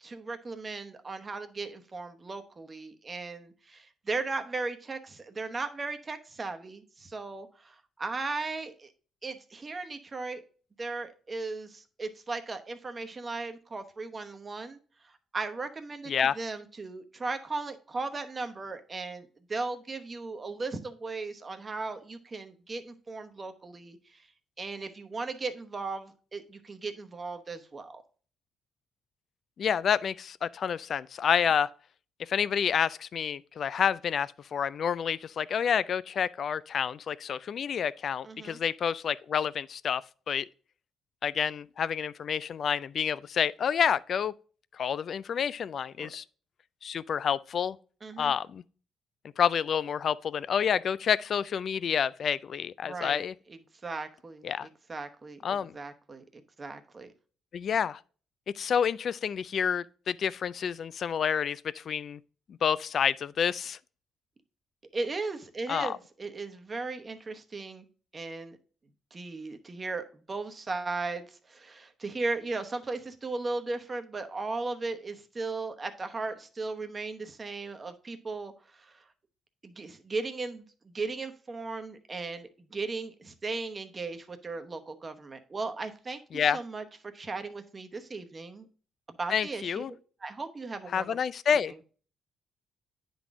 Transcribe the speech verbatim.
to recommend on how to get informed locally, and they're not very tech s- they're not very tech savvy. So I it's here in Detroit. There is it's like a information line called three one one. I recommend it to Yeah. them to try calling call that number, and they'll give you a list of ways on how you can get informed locally, and if you want to get involved, it, you can get involved as well. Yeah, that makes a ton of sense. I uh if anybody asks me, because I have been asked before, I'm normally just like, "Oh yeah, go check our town's like social media account because Mhm. they post like relevant stuff." But again, having an information line and being able to say, "Oh yeah, go call the information line" Right. is super helpful. Mhm. Um and probably a little more helpful than, "Oh yeah, go check social media" vaguely as Right. I Exactly. yeah. Exactly. Um Exactly. Exactly. But yeah, it's so interesting to hear the differences and similarities between both sides of this. It is. It Um, is. It is very interesting indeed to hear both sides, to hear, you know, some places do a little different, but all of it is still at the heart, still remain the same of people get, getting in, getting informed and getting, staying engaged with their local government. Well, I thank you yeah, so much for chatting with me this evening about the thank issue. you. I hope you have a Have a wonderful nice day. evening.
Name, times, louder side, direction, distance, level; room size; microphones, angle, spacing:
voice 1, 0.0-8.9 9.2-10.4 10.8-14.8 15.0-24.3 24.6-28.0 38.2-38.6 46.0-46.1 48.0-48.3 52.8-53.2 53.5-57.1 64.9-67.8 68.1-68.6 69.1-79.0 79.6-86.8 87.1-88.7 89.2-91.1 91.5-91.6, right 3 dB, 30° right, 0.9 m, -37 dB
voice 2, 16.1-16.4 29.6-31.7 32.2-40.0 40.3-40.5 41.2-44.3 44.7-46.2 46.8-47.8 48.2-48.6 49.4-53.3 54.4-54.7 55.4-55.7 57.5-58.0 58.5-62.2 62.6-63.8 65.7-66.0 86.3-86.6 89.3-89.9 90.9-91.7, left 7 dB, 55° left, 0.3 m, -29 dB
9.5 x 4.0 x 3.6 m
cardioid pair, 90°, 0 cm